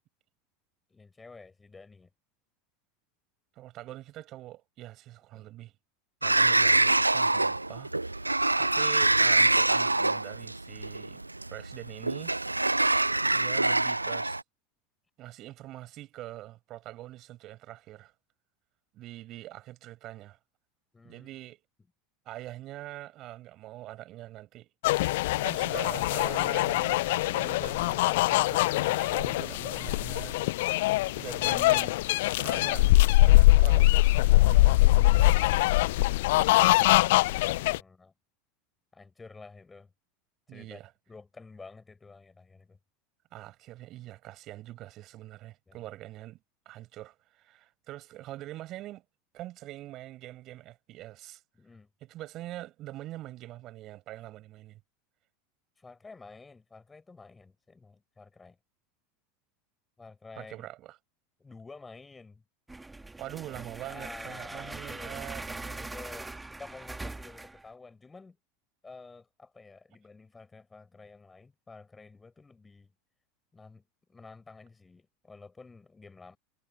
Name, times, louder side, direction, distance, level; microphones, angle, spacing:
voice 1, 0.9-2.1 5.3-5.5 20.9-21.3 37.6-38.1 38.9-39.9 40.5-40.8 41.1-42.8 45.7-45.9 51.5-51.9 55.8-58.6 60.0-60.7 61.4-62.4 63.9-65.2 65.7-68.4 68.8-72.9 73.5-73.8 74.1-76.4, left 4 dB, 15° left, 8.0 m, -50 dB
voice 2, 3.6-5.7 6.2-7.9 8.6-12.3 13.3-14.4 15.2-18.1 18.9-20.4 21.0-21.6 22.2-24.7 25.4-30.4 31.1-32.0 32.4-35.5 40.5-40.9 43.3-46.4 46.6-49.0 49.3-51.4 52.0-54.8 60.4-61.0 63.2-66.4, right 15 dB, 45° right, 6.4 m, -44 dB
Sliding door, 6.2-14.4, right 2 dB, 90° right, 0.4 m, -25 dB
sound 1, 24.8-37.8, left 18 dB, 60° left, 0.6 m, -23 dB
sound 2, 62.7-67.7, right 2 dB, 10° right, 2.2 m, -41 dB
figure-of-eight pair, 80°, 0 cm